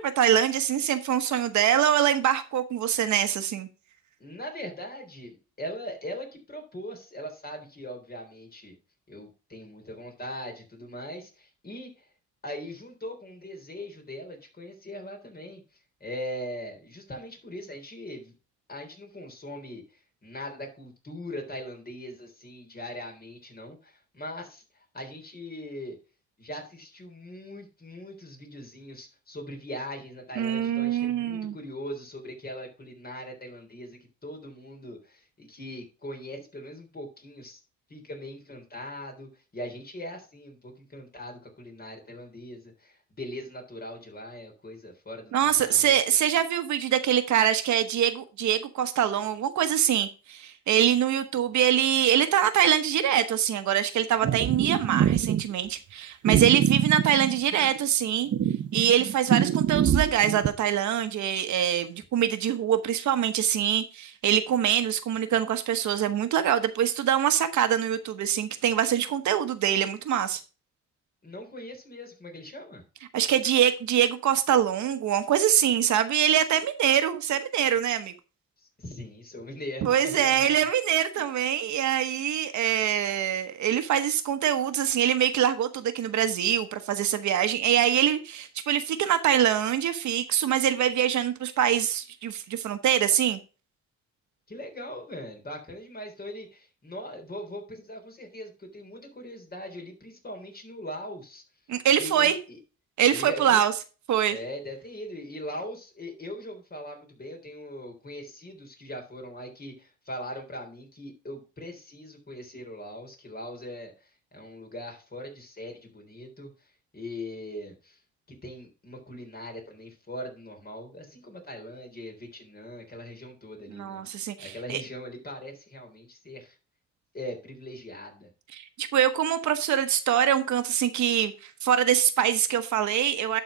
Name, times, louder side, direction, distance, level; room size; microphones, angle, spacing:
voice 1, 0.0-3.7 30.4-31.6 45.3-58.3 58.7-70.4 73.1-78.1 79.8-93.4 101.7-102.4 103.0-103.7 104.1-104.4 123.7-124.8 128.5-133.4, right 10 dB, 70° right, 1.1 m, -24 dB
voice 2, 4.2-8.8 9.1-12.1 12.4-15.6 16.0-18.3 18.7-19.8 20.2-26.0 26.4-37.6 37.9-45.9 71.2-72.8 78.8-80.6 94.5-101.4 102.0-102.6 103.1-103.6 104.3-116.7 116.9-118.0 118.3-124.0 124.4-126.6 127.1-128.3, left 1 dB, 30° left, 3.7 m, -40 dB
sound 1, 54.2-55.4 56.3-57.8 58.3-60.5, right 10 dB, 50° right, 0.7 m, -24 dB
11.5 x 4.1 x 4.9 m
cardioid pair, 90°, 30 cm